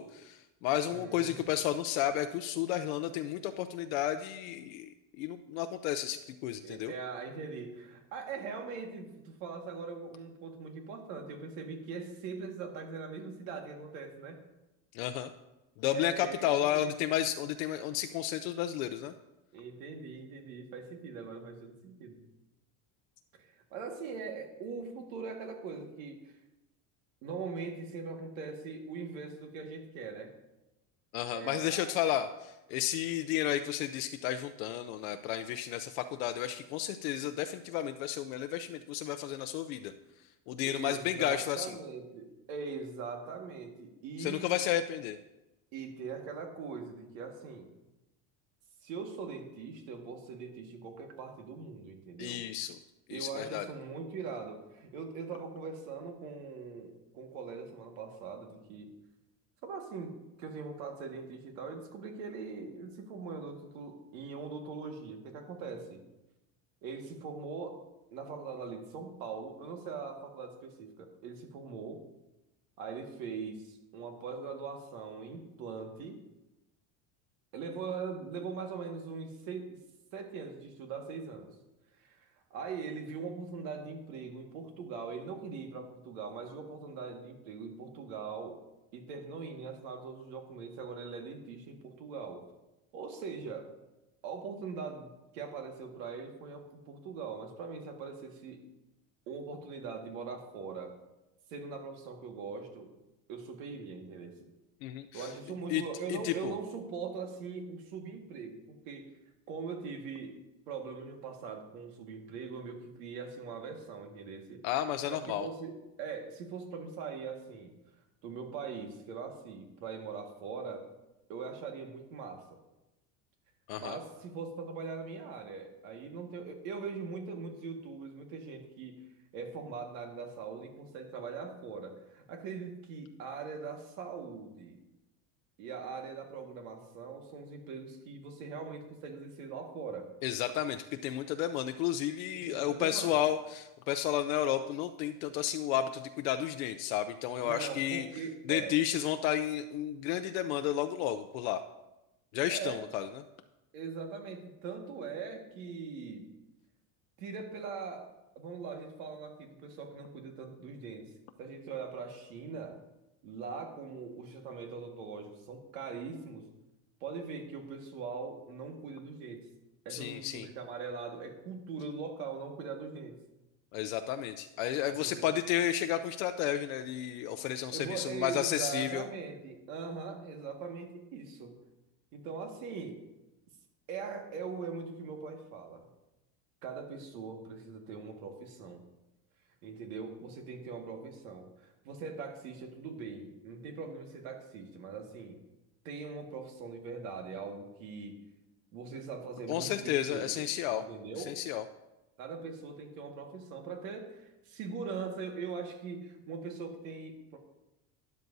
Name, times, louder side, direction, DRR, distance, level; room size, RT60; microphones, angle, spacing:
voice 1, 0.0-6.9 14.9-15.3 15.8-19.1 31.1-39.9 40.5-41.8 44.2-45.2 52.2-52.8 53.1-53.7 104.8-105.3 105.7-105.8 106.1-106.5 114.6-115.5 123.7-124.0 140.2-148.1 148.5-151.6 152.3-153.1 169.9-170.5 173.7-179.1 199.5-200.8 201.2-201.6, left 12 dB, 85° left, 8 dB, 0.6 m, -32 dB
voice 2, 0.9-1.5 6.6-14.4 15.9-16.9 19.5-22.3 23.3-26.4 27.2-30.3 31.3-31.9 40.6-44.5 45.7-47.7 48.8-52.4 53.1-58.9 59.6-66.0 66.8-67.8 68.1-72.0 72.8-76.2 77.5-79.8 80.1-81.6 82.0-82.3 82.5-88.6 88.9-92.4 92.9-93.7 94.2-98.6 99.3-100.9 101.5-102.9 103.3-104.3 105.1-109.1 109.5-110.4 110.7-114.6 115.0-117.7 118.2-120.9 121.3-122.4 123.8-129.0 129.3-134.8 135.6-140.1 142.4-143.2 147.4-148.7 152.5-152.8 153.7-156.3 157.2-158.1 158.4-161.1 161.4-162.8 163.2-166.5 167.0-169.5 169.9-173.2 175.0-175.3 177.7-181.6 182.1-183.0 183.9-185.9 186.6-188.8 189.6-195.4 195.8-198.2 198.7-201.4 202.2-207.4, right 5 dB, 85° right, 4 dB, 1.8 m, -41 dB
12.5 x 10.5 x 2.7 m, 0.98 s
cardioid pair, 140°, 39 cm